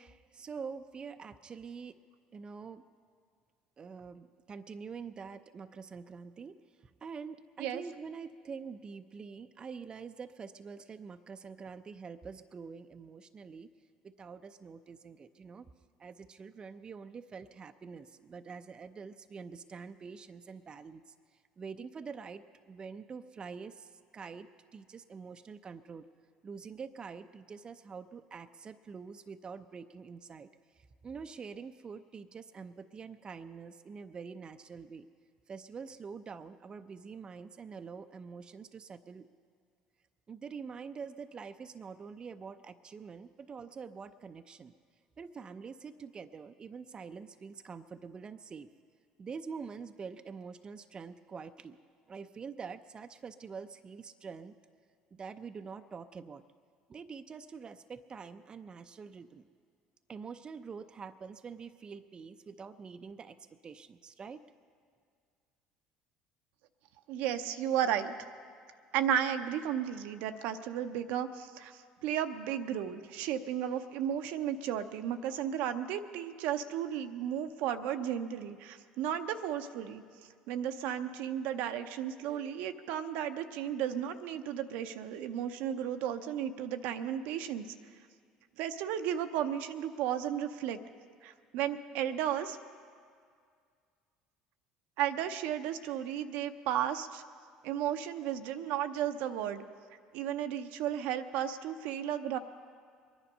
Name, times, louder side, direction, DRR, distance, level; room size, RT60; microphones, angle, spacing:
voice 1, 0.0-2.0 2.3-2.8 3.8-13.7 14.0-15.7 16.0-21.1 21.6-26.1 26.4-30.5 30.8-35.1 35.5-39.3 40.3-44.7 45.2-48.7 49.2-51.8 52.1-54.5 55.1-56.4 56.9-59.4 60.1-64.5, right 5 dB, 35° right, 8 dB, 0.5 m, -46 dB
voice 2, 67.1-68.1 68.9-80.0 80.5-87.7 88.6-90.8 91.2-92.6 95.0-97.2 97.6-99.6 100.1-102.4, right 10 dB, 70° right, 8 dB, 0.7 m, -34 dB
22.5 x 10.0 x 5.4 m, 2.1 s
hypercardioid pair, 70°, 3 cm